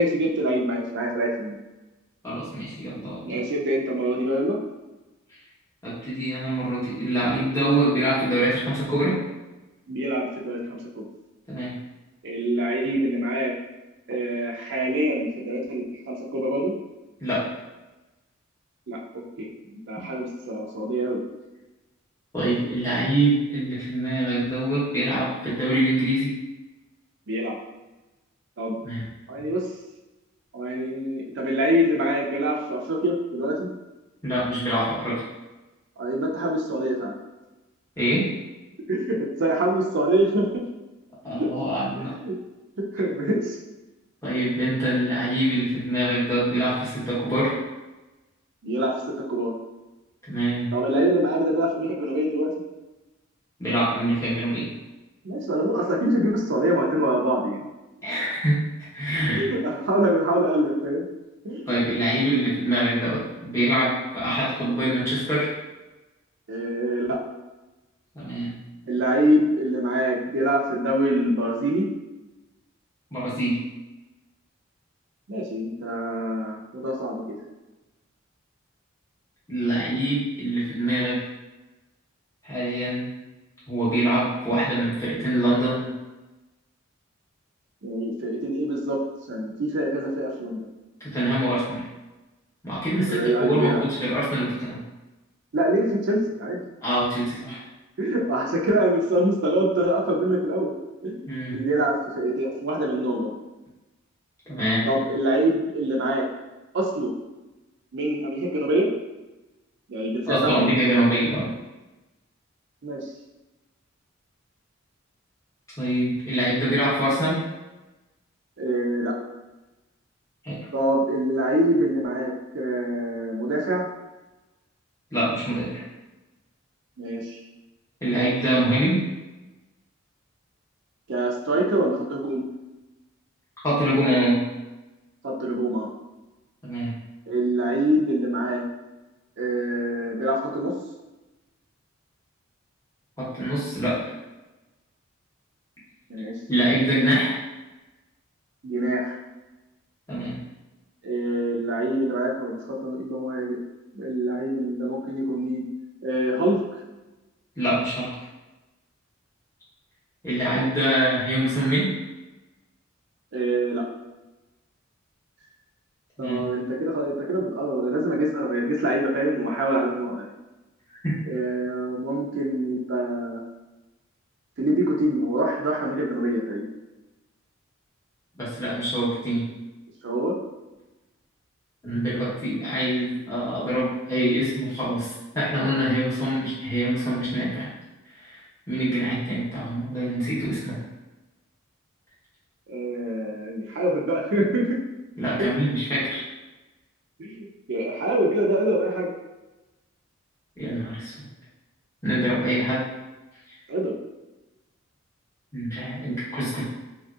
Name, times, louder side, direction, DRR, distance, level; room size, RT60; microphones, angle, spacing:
voice 1, 0.0-1.6 3.3-4.6 9.9-11.0 12.2-13.5 14.1-16.7 18.9-21.2 22.5-22.6 27.3-27.6 28.6-28.8 29.3-29.6 30.5-33.7 36.0-37.2 38.9-40.5 41.4-41.5 42.2-42.3 42.8-43.6 48.6-49.5 50.7-52.5 55.2-57.6 59.3-61.0 61.4-61.7 66.5-67.2 68.9-71.9 75.3-77.2 87.8-89.0 89.3-90.7 93.1-93.8 95.5-96.6 98.0-100.7 101.0-103.3 104.9-106.3 106.7-107.1 107.9-108.9 109.9-110.6 112.8-113.0 118.6-119.1 120.7-123.9 127.0-127.4 131.1-132.4 135.2-135.9 137.3-138.6 139.4-140.7 146.1-146.3 148.6-149.2 151.0-153.6 153.9-155.6 156.0-156.6 163.3-163.8 166.2-170.3 171.3-173.4 174.6-176.6 180.0-180.4 186.1-186.2 192.7-194.8 195.4-195.7 197.2-199.1 203.7-204.0, right 1 dB, 60° right, 0 dB, 0.5 m, -25 dB
voice 2, 2.2-3.4 5.8-9.2 11.5-11.8 17.2-17.5 22.3-26.3 28.8-29.1 29.4-29.5 34.2-35.2 38.0-38.3 41.2-42.1 44.2-47.6 50.3-50.7 53.6-54.7 58.0-58.6 58.9-59.5 61.7-65.5 68.1-68.6 73.1-73.6 79.5-81.2 82.4-83.1 83.7-85.9 91.0-91.9 92.6-94.8 96.8-97.6 101.3-101.6 104.5-104.9 110.3-111.5 115.8-117.4 120.4-120.7 125.1-125.8 128.0-129.1 133.6-134.5 136.6-136.9 143.2-144.0 146.5-147.4 150.1-150.4 157.6-158.2 160.2-161.9 166.2-166.5 171.0-171.2 178.4-179.5 181.8-187.7 188.2-190.8 195.2-196.2 200.6-201.2 202.0-202.9 205.5-206.6, right 1 dB, 15° left, -10 dB, 1.0 m, -25 dB
3.0 x 2.6 x 2.4 m, 1.1 s
head